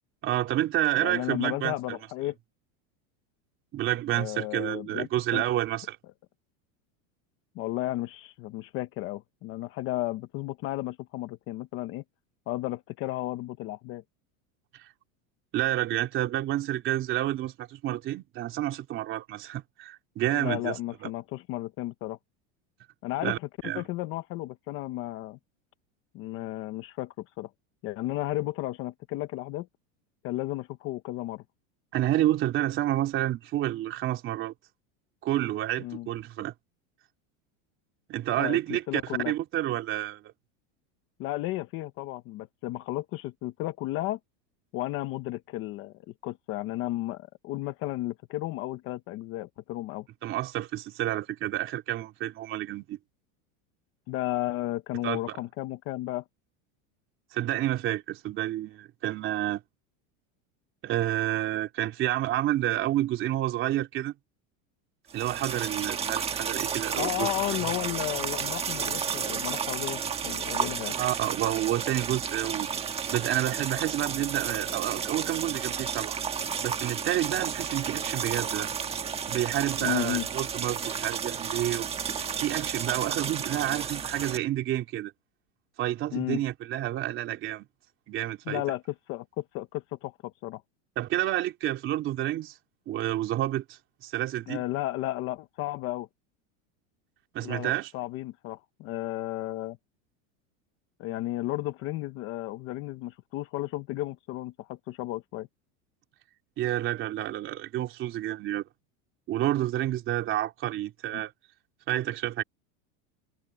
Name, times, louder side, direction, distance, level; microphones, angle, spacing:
voice 1, 0.2-1.7 3.7-6.0 14.8-14.9 15.5-21.1 23.2-23.8 31.9-34.5 35.2-36.5 38.1-40.2 50.2-53.0 55.0-55.4 57.3-59.6 60.8-64.1 65.1-67.3 70.9-72.7 73.1-76.2 76.6-78.7 79.3-81.9 82.4-85.1 85.8-87.7 88.1-88.6 91.0-92.6 92.9-94.6 97.3-97.9 106.6-108.6 109.3-111.3 111.9-112.4, right 13 dB, 30° right, 3.4 m, -29 dB
voice 2, 1.0-2.4 4.1-5.4 7.5-12.0 12.5-14.0 20.3-22.2 23.0-23.3 23.7-25.4 26.1-27.5 27.8-29.7 30.2-31.4 35.8-36.1 38.4-38.6 38.9-39.3 41.2-44.2 44.7-45.9 46.2-50.1 54.1-56.2 67.0-71.0 79.8-80.3 86.1-86.4 88.5-90.6 94.5-96.1 97.4-99.8 101.0-105.5 111.1-111.2, left 16 dB, 35° left, 0.8 m, -33 dB
sound 1, 65.1-84.4, right 7 dB, 15° right, 1.3 m, -32 dB
supercardioid pair, 170°, 40 cm